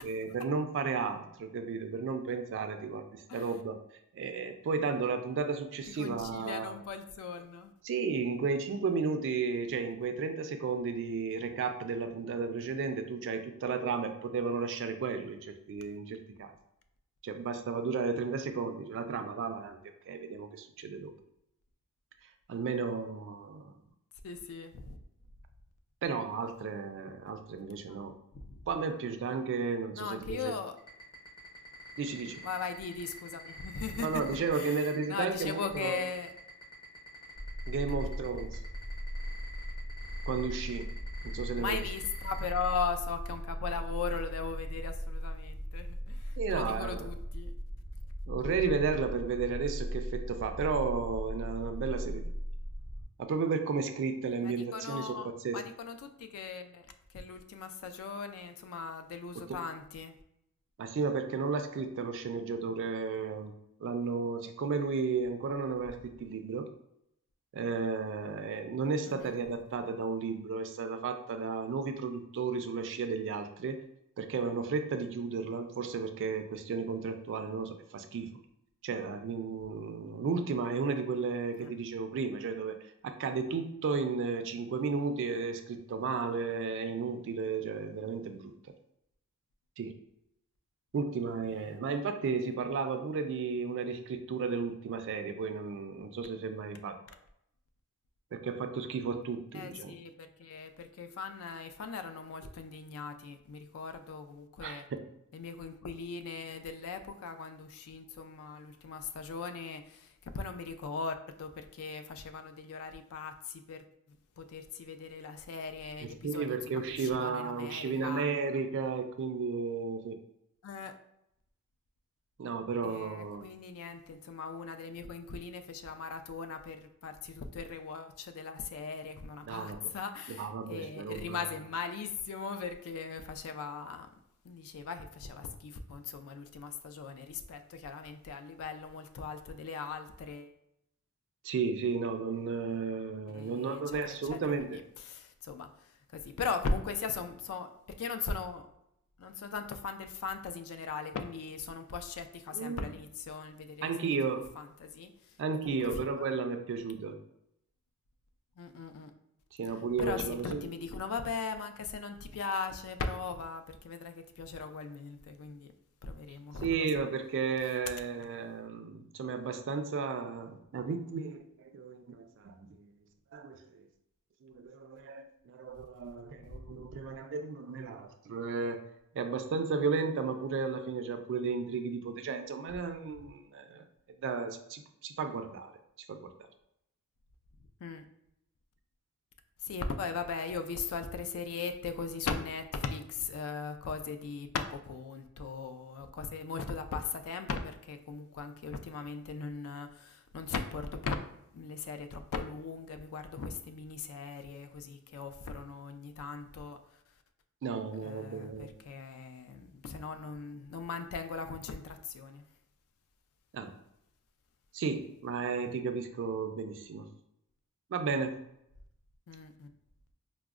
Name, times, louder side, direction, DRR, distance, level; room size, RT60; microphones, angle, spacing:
voice 1, 0.0-3.8 4.1-6.7 7.8-16.5 17.2-19.8 20.1-21.1 22.5-23.7 26.0-28.1 28.7-30.6 32.0-32.4 34.0-36.0 37.7-38.6 40.3-40.9 41.2-41.9 46.4-47.1 48.3-52.2 53.2-55.6 60.8-63.5 63.8-66.7 67.5-73.8 74.2-78.3 78.8-82.8 83.0-88.5 89.8-89.9 90.9-97.0 98.3-99.9 104.6-105.0 116.0-120.2 122.4-123.5 129.4-129.9 130.4-131.5 141.4-144.8 152.5-152.9 153.8-154.5 155.4-157.2 159.6-160.6 166.6-172.9 173.3-173.8 174.4-178.8 179.1-183.8 184.2-185.7 186.1-186.2 207.6-208.7 213.5-213.7 214.7-217.0 217.9-218.4, right 5 dB, 60° right, 8 dB, 0.3 m, -34 dB
voice 2, 5.9-7.7 24.2-25.0 27.9-28.0 28.3-28.6 30.0-30.8 32.4-36.3 37.9-38.1 41.6-47.5 54.4-60.1 69.0-69.4 81.6-81.7 91.5-91.8 99.5-104.8 105.3-118.3 120.6-120.9 122.8-134.1 134.4-140.5 143.3-144.0 144.3-148.7 149.2-153.9 154.6-155.4 155.6-156.3 158.6-159.1 160.0-165.7 166.0-166.9 176.5-176.6 187.8-188.0 189.6-201.2 201.5-206.8 207.9-212.5 219.3-219.7, left 5 dB, 65° left, 8 dB, 0.3 m, -39 dB
sound 1, 30.8-42.7, left 1 dB, 20° left, 0.7 m, -48 dB
sound 2, 37.3-53.0, equal, 40° left, 1.3 m, -38 dB
4.7 x 2.0 x 2.3 m, 0.77 s
head